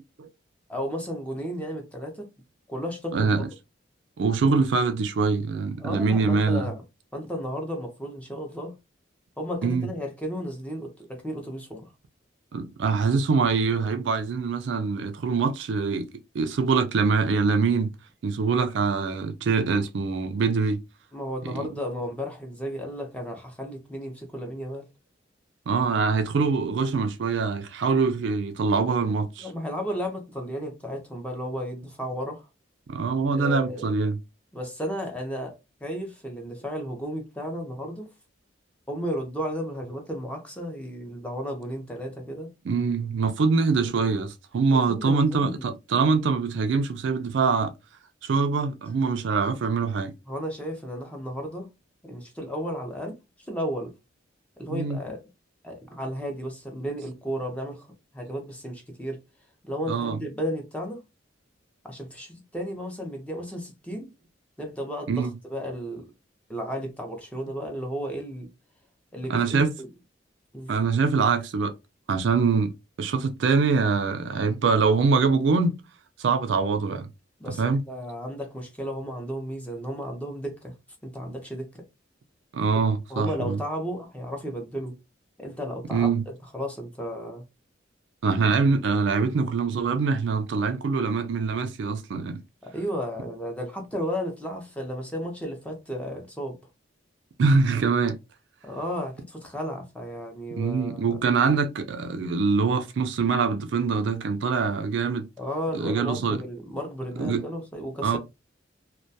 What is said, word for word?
او مثلا جونين يعني من الثلاثه، كلها شوطات من آه، بره. وشغل فردي شوية يعني لامين اه فانت يامال. فانت النهارده المفروض ان شاء الله هما كده كده مم. هيركنوا نازلين أت- راكنين اتوبيس ورا. أنا حاسسهم هي- هيبقوا عايزين مثلا يدخلوا الماتش يسيبوا لك لما... يا لامين، يسيبوا لك على تشا- اسمه بدري. ما هو النهارده ما هو امبارح انزاجي قال لك انا هخلي اتنين يمسكوا لامين يامال. اه هيدخلوا غشمة شوية، يحاولوا يطلعوا بره الماتش. هم هيلعبوا اللعبه الطلياني بتاعتهم بقى اللي هو يدفع ورا. اه هو ده لعب آه، الطليان. بس انا انا خايف الاندفاع الهجومي بتاعنا النهارده هم يردوا علينا من الهجمات المعاكسه يدعونا جونين ثلاثه كده. مم، المفروض نهدى شوية يا اسطى. هما المفروض طالما انت نهتم. طالما انت ما بتهاجمش وسايب الدفاع شوربة، هما مش هيعرفوا يعملوا حاجة. هو انا شايف ان احنا النهارده يعني الشوط الاول على الاقل الشوط الاول اللي هو مم. يبقى على الهادي، بس بننقل الكوره بنعمل خ- هجمات بس مش كتير، اللي هو اه. نهدي البدني بتاعنا. عشان في الشوط التاني بقى مثلا من الدقيقه مثلا ستين نبدا بقى مم. الضغط بقى ال- العالي بتاع برشلونه بقى اللي هو ايه ال- اللي انا شايف بيخلي. انا شايف العكس بقى. عشان الشوط التاني آه، هيبقى لو هما جابوا جون صعب تعوضه يعني. انت بس انت فاهم. عندك مشكله وهم عندهم ميزه ان هم عندهم دكه، انت ما عندكش دكه. اه هما صح. لو تعبوا هيعرفوا يبدلوا، انت لو تعبت مم. انت خلاص انت. احنا لعبنا لعبتنا كلها مصابة يا ابني، احنا مطلعين كله لما... من لاماسيا اصلا يعني. ايوه ده ده حتى الولد اللي اتلعب في لمسيه الماتش اللي فات آه، اتصاب. كمان. اه كتفه اتخلع فيعني مم. ما- وكان عندك آه، اللي هو في نص الملعب الديفندر ده كان طالع جامد. اه آه، الواد جاله مارك صليب. بر... مارك برنال جاله صليب اه وكاسر.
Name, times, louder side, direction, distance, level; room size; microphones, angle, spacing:
voice 1, 0.7-2.3 2.7-3.3 5.8-6.8 7.1-8.8 9.4-11.9 21.1-24.9 29.4-32.4 33.3-33.9 34.5-35.6 35.8-38.1 38.9-42.5 44.7-45.7 50.3-51.7 52.0-53.2 53.5-53.9 54.6-55.2 55.6-57.9 58.1-59.2 59.6-61.0 61.8-64.1 64.6-66.1 66.5-68.5 69.1-69.9 70.5-70.7 77.4-80.7 81.0-81.8 82.7-85.0 85.4-86.1 86.5-87.4 92.6-96.6 98.6-101.2 105.4-108.2, equal, 5° left, 0.5 m, -33 dB
voice 2, 3.1-3.5 4.2-6.7 9.6-9.9 12.5-16.1 16.3-17.9 18.2-20.8 21.4-21.7 25.7-29.5 32.9-34.2 42.6-47.7 48.2-50.1 54.7-55.0 59.9-60.2 65.1-65.3 69.3-69.7 70.7-71.7 72.1-72.7 73.0-75.7 76.2-77.1 77.6-77.8 82.5-83.6 85.9-86.2 88.2-92.4 97.4-98.2 100.6-105.3 105.7-106.4 107.2-107.4 108.0-108.2, right 4 dB, 75° right, 0.4 m, -24 dB
2.2 x 2.1 x 2.6 m
head